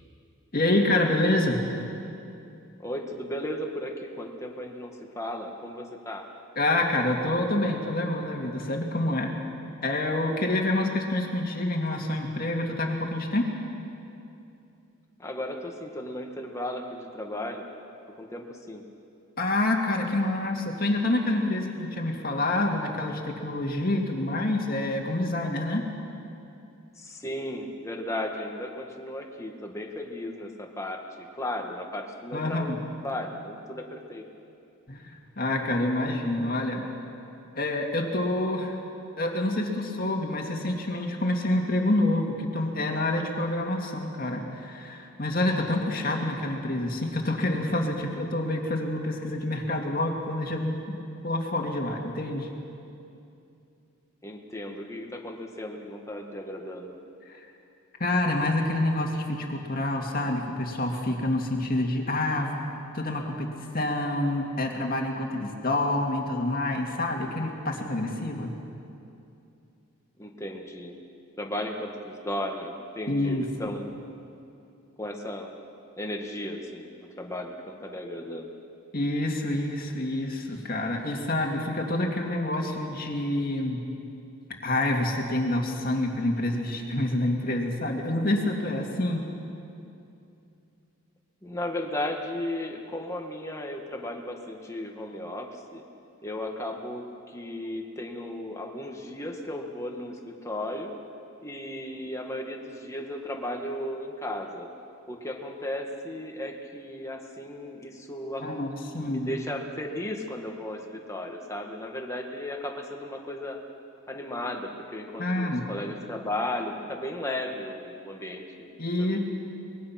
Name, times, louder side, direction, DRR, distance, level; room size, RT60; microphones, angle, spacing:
voice 1, 0.5-1.6 6.6-9.3 9.8-13.5 19.4-25.9 32.3-32.9 34.9-36.8 37.5-38.8 39.2-52.5 57.3-57.4 58.0-62.6 62.9-68.5 73.1-73.5 78.9-83.8 84.6-89.2 108.4-109.3 115.2-115.7 118.8-119.2, left 1 dB, 45° left, 1 dB, 2.3 m, -27 dB
voice 2, 2.8-6.2 15.2-17.6 18.2-18.8 27.0-32.8 33.0-34.2 54.2-57.0 70.2-71.0 71.4-73.9 75.0-75.5 76.0-78.5 91.4-95.8 96.2-100.9 101.4-104.7 105.1-108.6 109.0-113.6 114.1-118.7 119.0-119.2, left 1 dB, 15° left, 1 dB, 1.8 m, -35 dB
24.5 x 21.0 x 6.0 m, 2.7 s
head